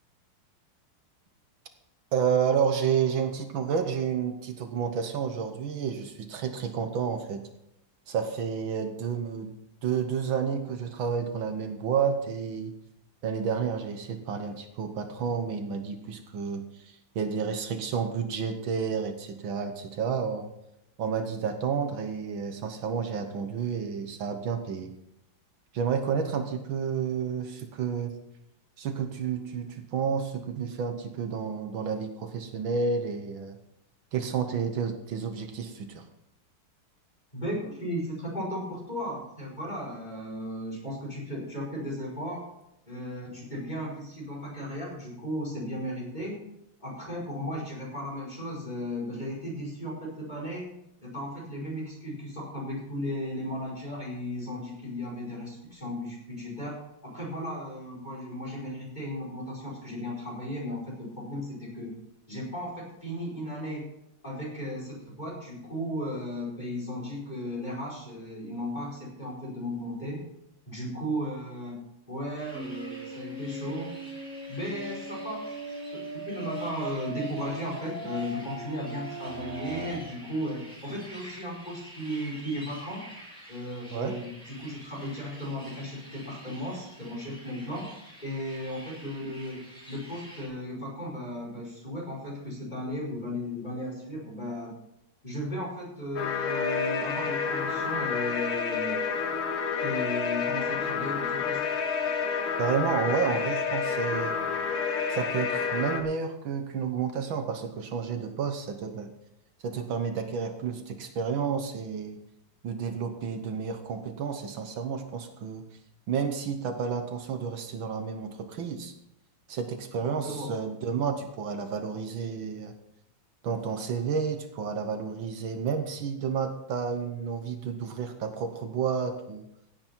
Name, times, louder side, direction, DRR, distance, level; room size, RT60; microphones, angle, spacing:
voice 1, 2.1-7.5 8.1-9.5 9.8-12.7 13.2-20.5 21.0-24.9 25.7-28.1 28.8-33.6 34.1-36.1 83.9-84.2 102.6-104.3 105.1-109.1 109.6-112.2 112.6-115.7 116.1-118.9 119.5-122.7 123.4-129.4, right 6 dB, 65° right, 7 dB, 1.8 m, -30 dB
voice 2, 37.3-42.4 42.9-46.5 46.8-50.6 51.0-56.8 57.0-61.9 62.3-63.9 64.2-70.2 70.7-71.8 72.1-73.9 74.5-75.5 75.9-83.0 83.5-87.9 88.2-94.7 95.2-99.0 99.8-101.6 120.0-120.6, equal, 20° left, -4 dB, 5.2 m, -35 dB
sound 1, 72.4-90.5, right 1 dB, ahead, 6.0 m, -49 dB
sound 2, 72.5-80.0, right 2 dB, 40° right, 3.2 m, -39 dB
sound 3, 96.2-106.0, left 6 dB, 80° left, 2.2 m, -29 dB
16.0 x 9.5 x 4.5 m, 0.82 s
omnidirectional pair, 2.4 m